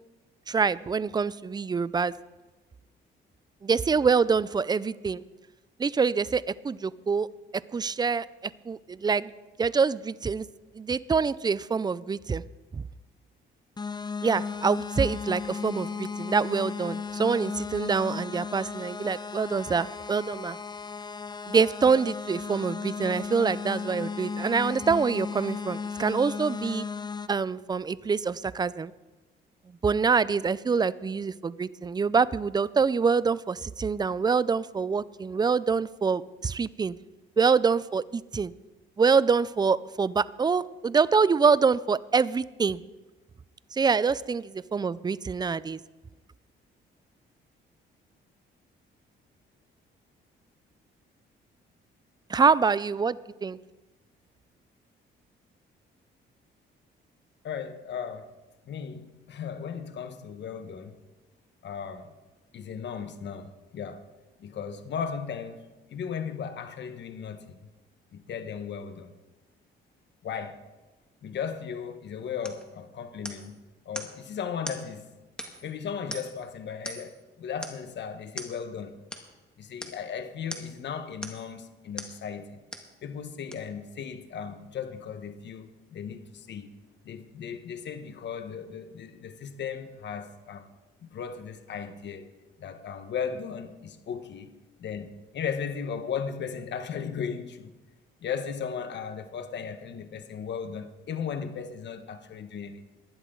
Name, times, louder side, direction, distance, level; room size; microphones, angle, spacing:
voice 1, 0.5-2.1 3.6-5.2 5.8-7.3 7.7-9.3 9.6-10.5 10.7-12.4 12.7-12.8 14.2-20.6 21.5-26.8 27.3-28.9 29.8-36.9 37.4-38.5 39.0-42.8 43.7-44.4 44.7-45.8 52.3-53.1 53.4-53.6, right 5 dB, 20° right, 0.4 m, -25 dB
sound 1, 13.8-27.3, left 5 dB, 20° left, 0.6 m, -35 dB
voice 2, 57.4-58.3 58.6-61.0 61.6-62.1 62.5-64.0 64.4-65.6 65.9-67.6 68.1-69.1 70.2-70.6 71.2-73.6 73.8-75.1 75.6-78.9 79.6-82.6 83.0-86.7 87.0-90.7 91.0-92.2 92.6-94.5 94.8-97.8 98.2-102.8, left 7 dB, 65° left, 1.3 m, -36 dB
sound 2, 72.4-72.7 73.2-73.5 73.9-74.2 74.6-74.9 75.4-75.7 76.1-76.4 76.8-77.2 77.6-77.9 78.4-78.6 79.1-79.3 79.8-80.0 80.5-80.8 81.2-81.5 82.0-82.2 82.7-82.9 83.5-83.6, equal, 5° left, 1.7 m, -39 dB
19.0 x 12.0 x 3.9 m
cardioid pair, 90°, 20 cm